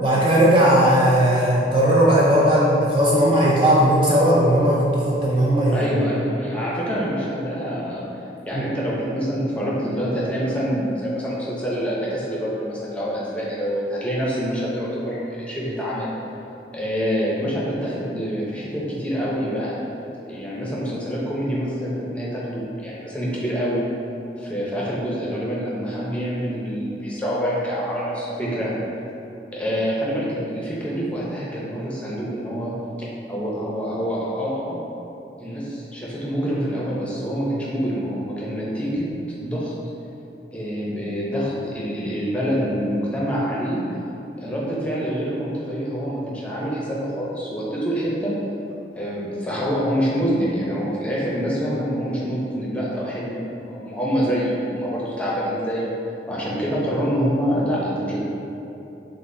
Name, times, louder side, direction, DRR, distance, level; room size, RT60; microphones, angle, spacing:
voice 1, 0.0-5.9 8.5-8.6, right 1 dB, 30° right, -5 dB, 0.4 m, -17 dB
voice 2, 5.7-8.1 8.5-16.1 16.7-19.7 20.3-23.8 24.4-28.7 29.5-34.8 35.4-39.1 39.4-39.7 40.5-43.8 44.4-48.3 48.9-55.9 56.3-58.2, equal, 5° left, -7 dB, 0.7 m, -26 dB
6.6 x 2.5 x 2.6 m, 2.9 s
head